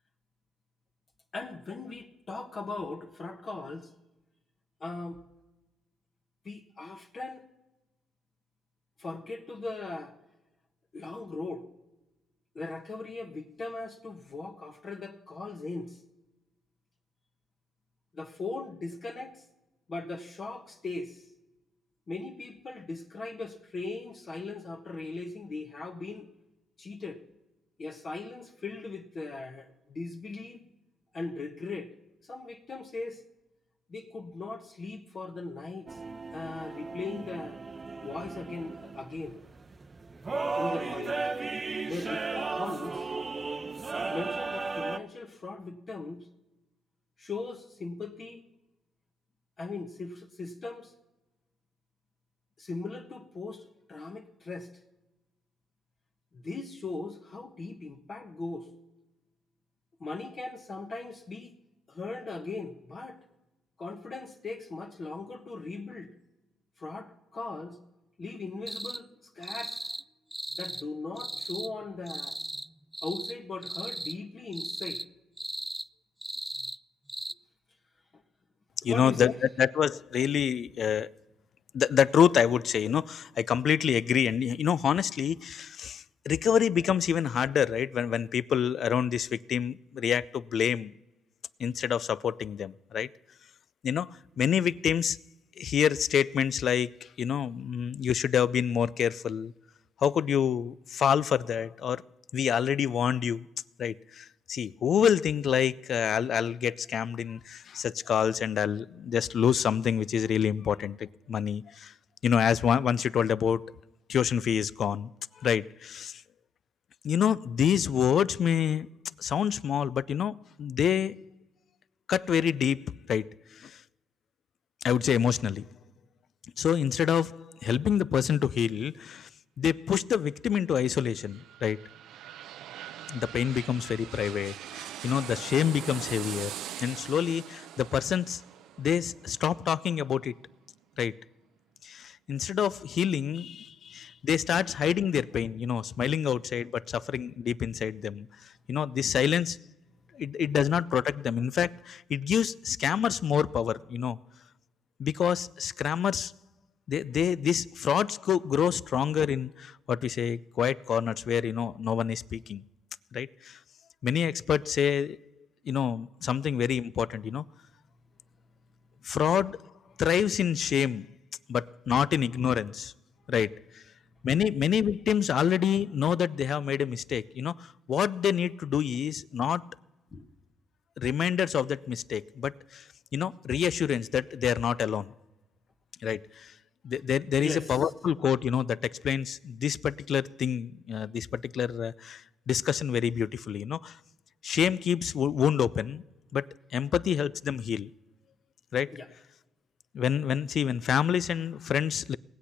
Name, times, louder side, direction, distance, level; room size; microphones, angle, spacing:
voice 1, 1.3-3.9 4.8-5.2 6.4-7.4 9.0-10.2 10.9-11.7 12.5-16.0 18.1-19.4 19.9-21.3 22.1-26.3 26.8-27.2 27.8-30.6 31.1-31.9 32.2-33.2 33.9-36.0 36.3-37.6 38.0-39.4 40.6-41.2 41.8-43.1 44.1-46.3 47.2-48.4 49.6-50.9 52.6-54.7 56.3-58.7 60.0-61.5 61.9-63.2 63.8-66.1 66.8-67.8 68.2-69.8 70.6-72.3 73.0-75.0 78.1-78.2 78.8-79.4 180.1-180.3 187.4-187.9 198.9-199.1, left 3 dB, 45° left, 1.2 m, -39 dB
sound 1, 35.9-45.0, right 4 dB, 30° right, 0.7 m, -35 dB
sound 2, 68.7-69.0 69.4-70.0 70.3-70.8 71.2-71.7 72.1-72.7 72.9-73.3 73.6-74.2 74.5-75.1 75.4-75.9 76.2-76.8 77.1-77.3, right 1 dB, 10° right, 0.4 m, -37 dB
voice 2, 78.8-79.3 79.6-81.1 81.7-90.9 91.6-93.1 93.8-94.1 94.4-95.2 95.6-99.5 100.0-102.0 102.3-103.5 103.8-111.9 112.2-113.6 114.1-115.1 115.4-116.2 117.0-120.3 120.6-121.2 122.1-123.3 123.5-123.8 124.8-125.7 126.6-129.3 129.6-131.8 133.1-136.5 136.8-138.4 138.8-140.3 141.0-141.1 141.8-148.3 148.7-149.6 150.1-154.2 155.0-156.3 156.9-162.6 163.1-163.6 164.0-165.2 165.7-167.4 169.0-169.6 170.0-171.1 171.5-172.9 173.3-173.8 174.2-179.6 181.0-182.8 183.1-185.1 186.0-186.5 186.8-194.0 194.4-196.0 196.3-196.4 196.7-197.9 198.7-198.9 199.9-202.2, left 8 dB, 60° left, 0.4 m, -27 dB
sound 3, 130.9-140.5 140.9-141.0, right 11 dB, 85° right, 0.6 m, -42 dB
19.0 x 8.3 x 5.8 m
cardioid pair, 90°, 0 cm